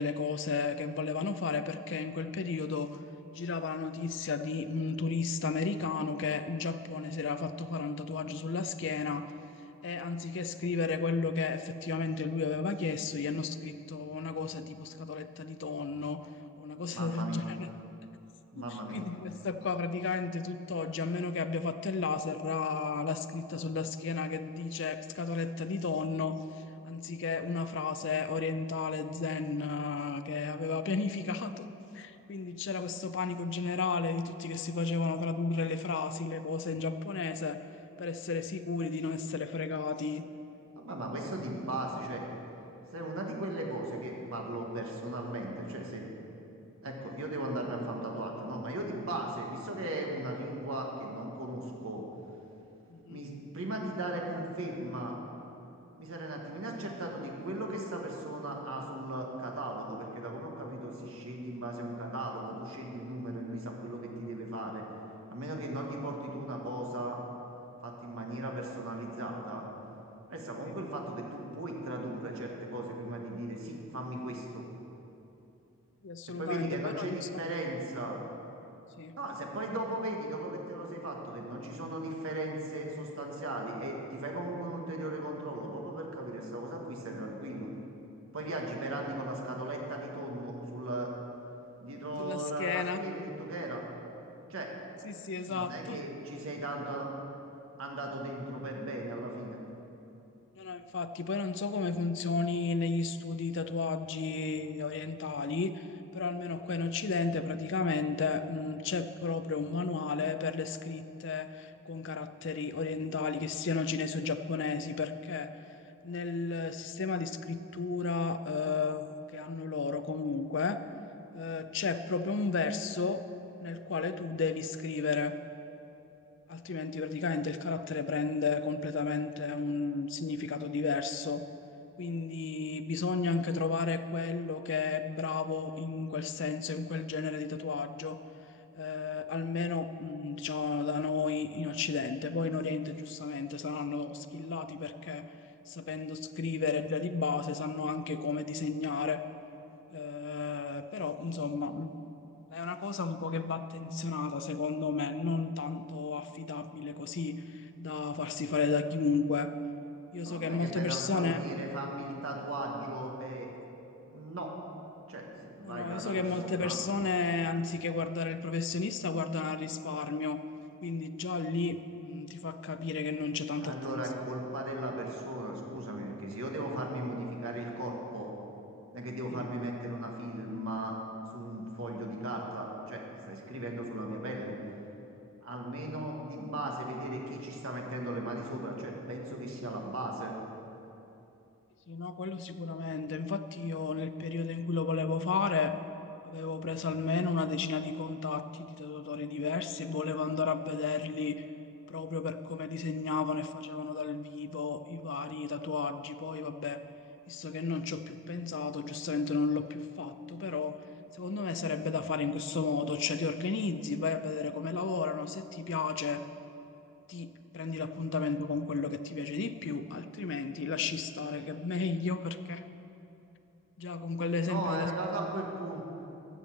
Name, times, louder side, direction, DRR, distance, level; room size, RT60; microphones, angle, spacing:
voice 1, 0.0-3.0 3.3-9.3 9.8-16.2 16.6-17.7 18.6-26.4 26.8-31.7 31.9-37.6 38.0-40.2 52.9-53.2 70.6-70.7 76.0-77.4 79.0-79.2 92.2-93.0 95.0-96.0 100.6-105.9 106.1-115.5 116.0-120.8 121.3-123.2 123.6-125.4 126.5-131.4 132.0-138.2 138.7-145.3 145.7-149.2 149.9-151.9 152.5-159.5 160.1-161.4 165.6-170.4 170.8-174.0 179.3-179.5 191.9-195.7 196.2-201.4 201.9-206.8 207.3-210.8 211.1-216.2 217.1-222.6 223.8-224.9, left 4 dB, 55° left, 11 dB, 0.5 m, -33 dB
voice 2, 16.9-17.4 18.5-19.0 40.8-42.2 42.9-46.1 46.8-52.0 53.1-55.2 56.0-64.8 65.3-67.2 67.8-69.7 70.3-74.7 76.4-78.2 79.2-87.7 88.3-91.1 91.8-93.8 94.5-94.7 95.5-97.1 97.8-99.6 160.3-163.6 164.0-164.5 165.1-166.8 173.6-178.3 178.9-181.0 181.3-184.6 185.4-190.3 224.4-225.8, right 1 dB, 75° right, 1 dB, 1.5 m, -37 dB
13.5 x 5.4 x 7.6 m, 2.8 s
head